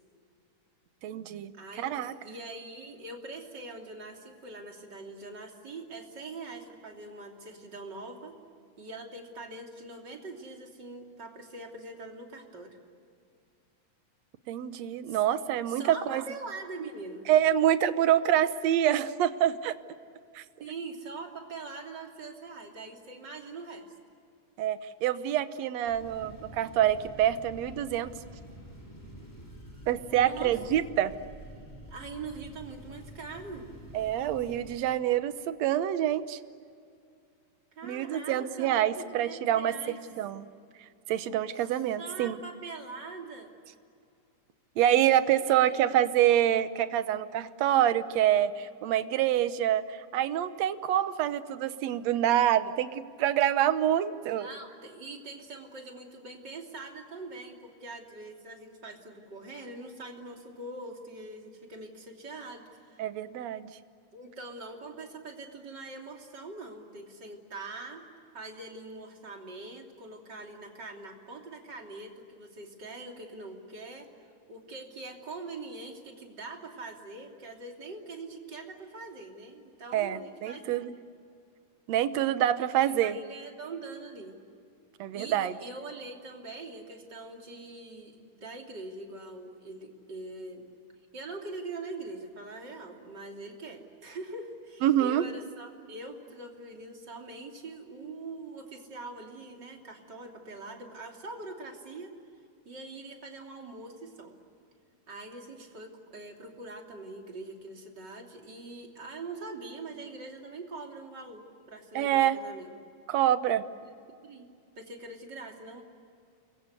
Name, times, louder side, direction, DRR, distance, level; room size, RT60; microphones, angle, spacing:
voice 1, 1.0-1.5 1.8-2.2 14.5-16.2 17.3-19.8 20.4-20.5 24.6-28.1 29.9-31.1 33.9-36.4 37.8-39.8 40.1-40.5 41.1-42.4 44.8-54.5 63.0-63.7 79.9-80.9 81.9-83.2 85.0-85.5 94.8-95.2 112.0-112.4 113.1-113.6, right 11 dB, 70° right, 12 dB, 2.0 m, -26 dB
voice 2, 1.6-8.3 8.8-12.8 15.1-15.2 15.7-17.2 20.6-23.9 30.1-30.5 31.9-33.7 37.8-40.0 41.5-43.5 45.5-46.0 54.2-63.0 64.1-68.0 68.3-74.1 74.5-80.7 82.6-84.4 85.1-90.6 91.1-102.1 102.6-104.3 105.1-112.7 113.8-113.9 114.2-114.5 114.8-115.8, right 3 dB, 35° right, 2 dB, 3.4 m, -43 dB
sound 1, 25.9-34.7, equal, 5° left, 4.0 m, -48 dB
30.0 x 23.0 x 8.2 m, 2.4 s
omnidirectional pair, 3.5 m